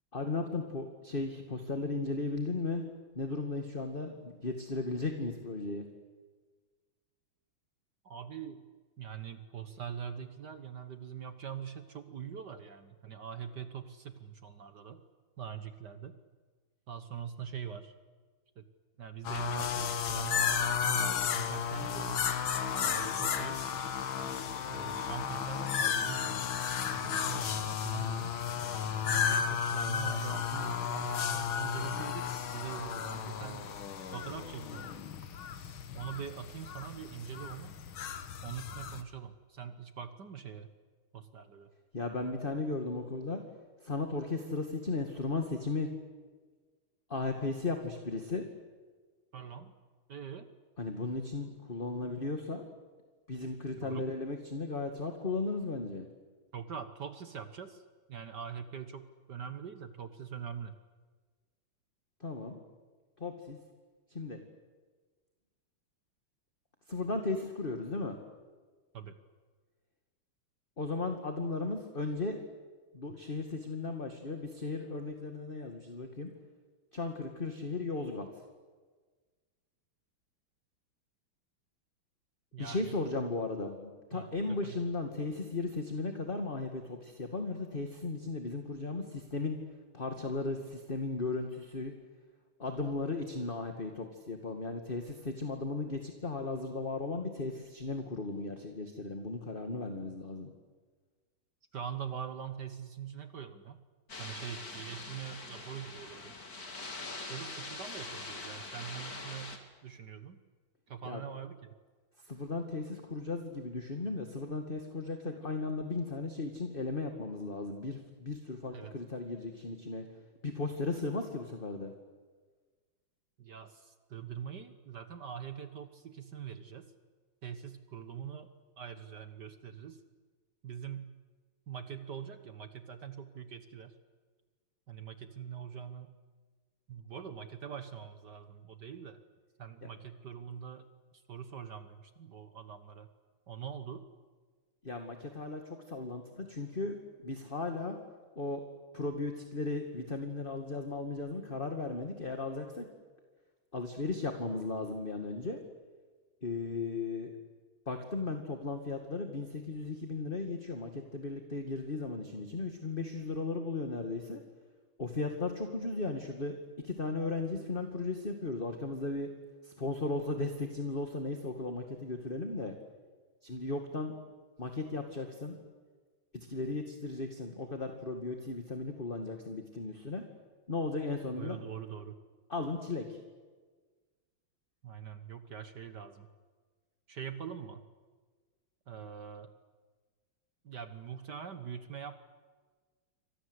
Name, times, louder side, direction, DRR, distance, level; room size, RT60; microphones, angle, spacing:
voice 1, 0.1-2.8 3.2-5.9 41.9-43.4 43.8-45.9 47.1-48.4 50.8-52.6 53.3-56.1 62.2-62.6 63.2-63.6 64.1-64.4 66.9-68.2 70.8-72.4 72.9-76.3 76.9-78.3 82.6-89.6 89.9-91.9 92.6-100.5 111.0-111.2 112.3-120.1 120.4-121.9 144.8-145.6 145.9-147.0 147.2-148.0 148.4-148.6 148.9-152.8 153.7-155.6 156.4-157.3 157.9-164.4 165.0-166.6 166.8-169.3 169.6-172.7 173.4-174.1 174.6-175.6 176.3-180.2 180.7-181.6 182.5-183.2, left 3 dB, 25° left, 5 dB, 2.2 m, -36 dB
voice 2, 8.0-8.6 9.0-15.0 15.4-16.2 16.9-17.9 18.6-18.7 19.0-22.3 22.7-23.6 24.7-26.5 26.9-28.3 29.0-33.8 34.1-34.8 35.9-37.7 38.4-40.7 41.1-41.7 49.3-49.7 50.1-50.5 53.8-54.1 56.5-57.8 58.1-60.7 68.9-69.1 82.5-83.0 84.1-84.2 84.5-84.8 101.7-103.8 104.2-106.3 107.3-109.6 109.8-110.4 110.9-111.7 118.7-118.9 123.4-126.9 127.4-128.5 128.8-130.0 130.6-131.1 131.7-134.0 134.9-136.2 136.9-139.2 139.6-143.1 143.5-144.0 181.4-182.1 184.8-186.3 187.1-187.9 188.9-189.5 190.6-192.2, right 8 dB, 55° right, 10 dB, 1.9 m, -43 dB
sound 1, 19.2-39.0, left 8 dB, 75° left, 2.3 m, -33 dB
sound 2, 104.1-109.6, left 3 dB, 45° left, 3.5 m, -43 dB
28.5 x 25.5 x 8.2 m, 1.4 s
omnidirectional pair, 2.3 m